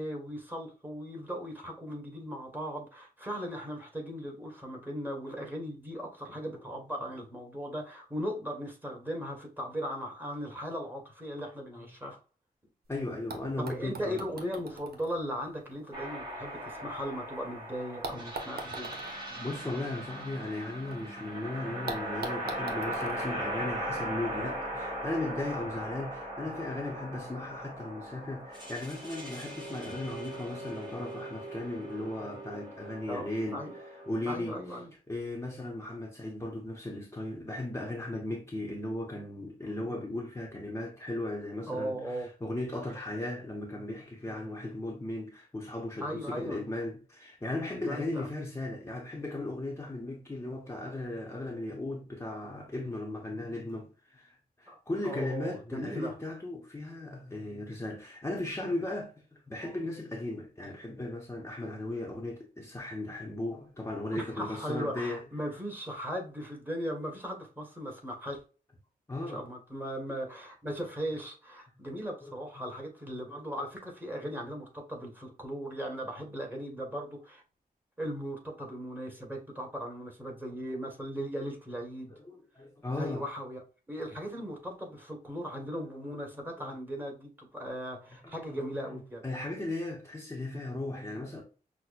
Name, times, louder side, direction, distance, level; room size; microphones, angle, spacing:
voice 1, 0.0-12.2 13.6-18.9 33.1-33.7 34.3-34.9 41.7-42.3 46.0-46.6 47.7-48.3 54.7-54.8 55.0-56.1 64.1-68.4 69.3-77.4 78.0-82.1 82.9-89.2, equal, 15° right, 1.4 m, -38 dB
Ping Pong Ball Hitting Floor, 12.8-12.9 13.3-17.4 18.0-21.0 21.3-21.4 21.9-24.3 25.2-25.3, right 3 dB, 85° right, 0.8 m, -44 dB
voice 2, 12.9-14.3 18.1-18.2 18.7-18.8 19.3-33.6 34.1-34.6 35.1-65.2 69.1-69.4 72.2-72.3 82.1-83.2 86.0-86.1 86.6-86.7 88.2-91.4, left 2 dB, 15° left, 0.8 m, -37 dB
sound 1, 15.9-34.6, right 1 dB, 30° right, 1.6 m, -39 dB
5.9 x 2.1 x 2.3 m
wide cardioid pair, 110°, 16 cm